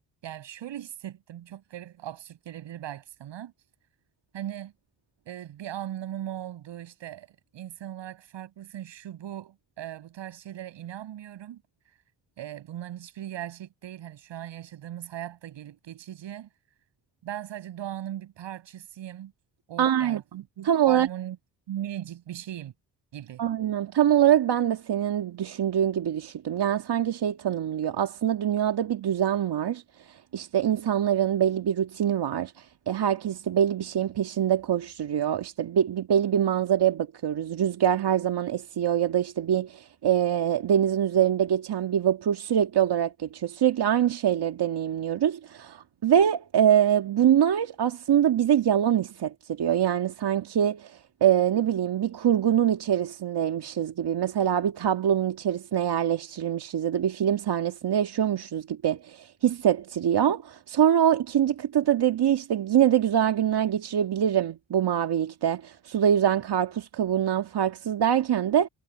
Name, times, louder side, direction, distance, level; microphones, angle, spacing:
voice 1, 0.2-3.5 4.3-4.7 5.3-11.6 12.4-16.5 17.2-19.3 19.7-20.2 20.6-21.4 21.7-22.7 23.1-23.4, right 12 dB, 80° right, 7.1 m, -38 dB
voice 2, 19.8-21.1 23.4-68.7, right 10 dB, 65° right, 1.9 m, -24 dB
supercardioid pair, 50°, 43 cm